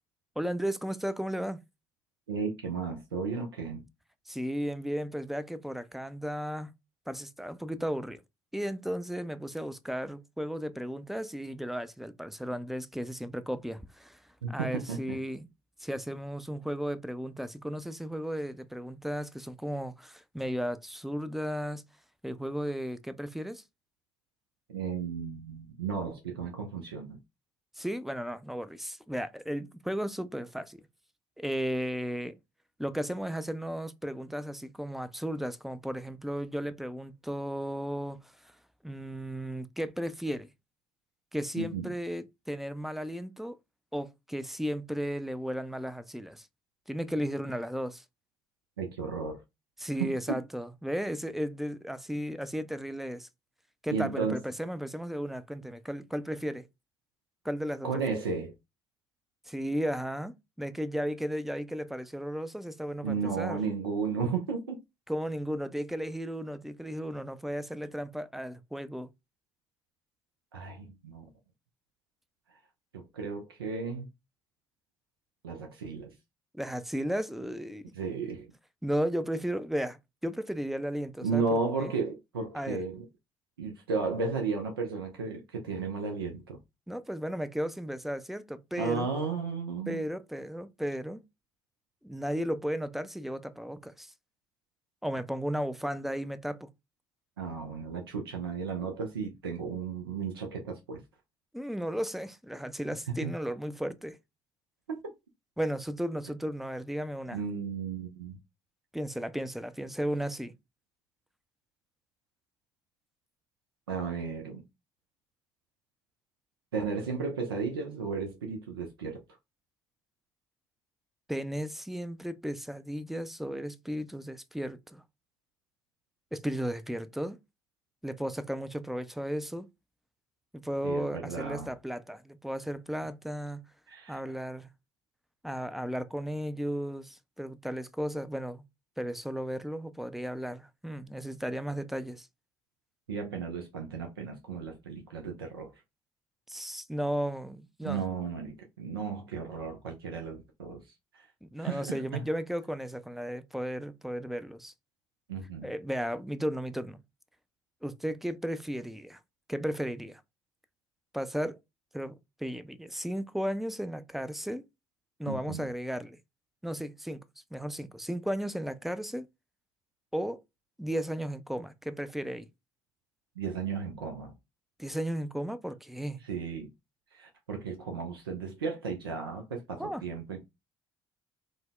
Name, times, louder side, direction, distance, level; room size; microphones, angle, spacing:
voice 1, 0.4-1.6 4.3-6.7 7.1-8.2 8.5-14.2 14.5-15.5 15.8-21.8 22.2-23.6 27.8-30.8 31.4-32.4 32.8-38.2 38.4-38.5 38.8-40.5 41.3-43.6 43.9-46.5 46.9-48.0 49.8-53.3 53.8-56.7 57.4-57.9 59.5-63.6 65.1-69.1 76.5-77.8 78.8-81.9 82.5-82.8 86.9-89.1 89.9-91.2 92.0-94.1 95.0-96.7 101.5-104.2 105.6-107.4 108.9-110.5 121.3-125.0 126.3-127.4 128.0-129.7 130.5-133.6 134.1-134.7 135.4-138.6 139.0-142.3 146.5-148.0 151.4-154.7 155.6-157.0 157.8-159.2 159.5-160.2 161.1-161.6 161.9-164.6 165.2-166.2 166.6-167.2 167.5-169.3 170.1-170.4 170.8-172.5 174.8-176.2 179.8-180.0, equal, ahead, 0.4 m, -34 dB
voice 2, 2.3-3.9 14.4-15.2 24.7-27.2 41.6-41.9 48.8-49.4 50.0-50.1 53.9-54.4 57.8-58.5 63.0-64.8 70.5-71.3 72.5-72.6 72.9-74.1 75.4-76.1 77.9-78.5 81.2-83.1 83.6-86.6 88.8-90.0 97.4-101.0 103.2-103.3 104.9-105.0 107.3-108.4 113.9-114.6 116.7-119.2 130.8-131.7 133.9-134.2 143.1-145.7 147.8-150.9 151.1-151.3 151.6-152.2 155.3-155.7 165.3-165.7 173.4-174.3 176.2-176.7 177.1-180.4, right 5 dB, 90° right, 0.4 m, -34 dB
3.7 x 2.1 x 2.2 m
hypercardioid pair, 50°, 12 cm